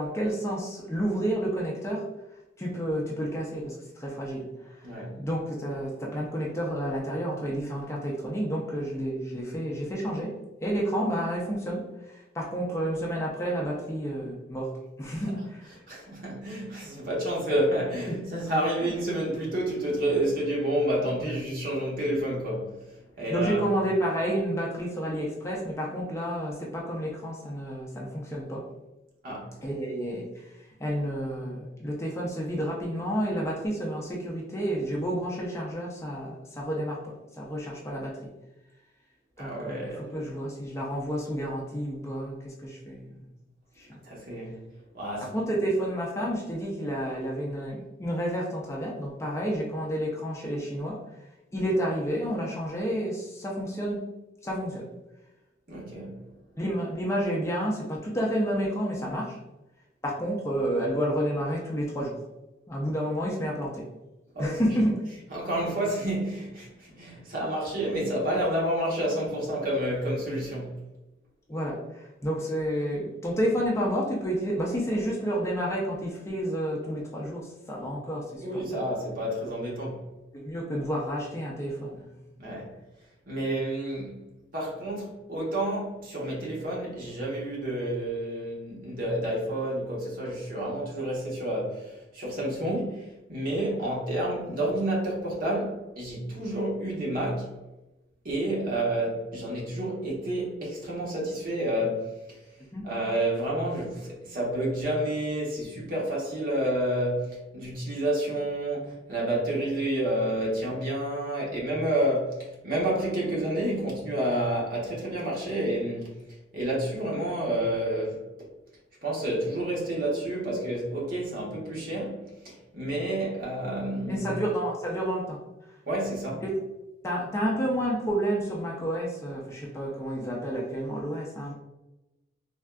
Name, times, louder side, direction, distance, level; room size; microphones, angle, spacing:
voice 1, 0.0-2.1 2.6-10.3 10.6-15.8 18.1-18.9 21.2-21.3 23.3-28.7 29.6-38.2 39.4-43.1 43.8-44.0 45.3-51.0 51.5-54.0 54.4-54.9 56.6-59.4 60.0-62.2 62.7-63.9 64.4-65.1 71.5-78.8 80.3-82.0 102.7-102.8 124.1-125.4 126.4-126.5 127.0-131.5, equal, 15° left, 0.4 m, -30 dB
voice 2, 4.8-5.1 15.9-22.8 23.2-23.6 29.2-29.5 39.4-40.1 44.0-44.6 44.9-45.3 55.7-56.2 64.3-64.6 65.3-70.7 78.4-80.0 82.4-82.7 83.3-84.2 84.5-97.5 98.2-102.4 102.8-116.1 116.5-118.2 119.0-124.3 125.9-126.4, right 1 dB, 50° right, 0.9 m, -29 dB
3.4 x 2.3 x 2.2 m
head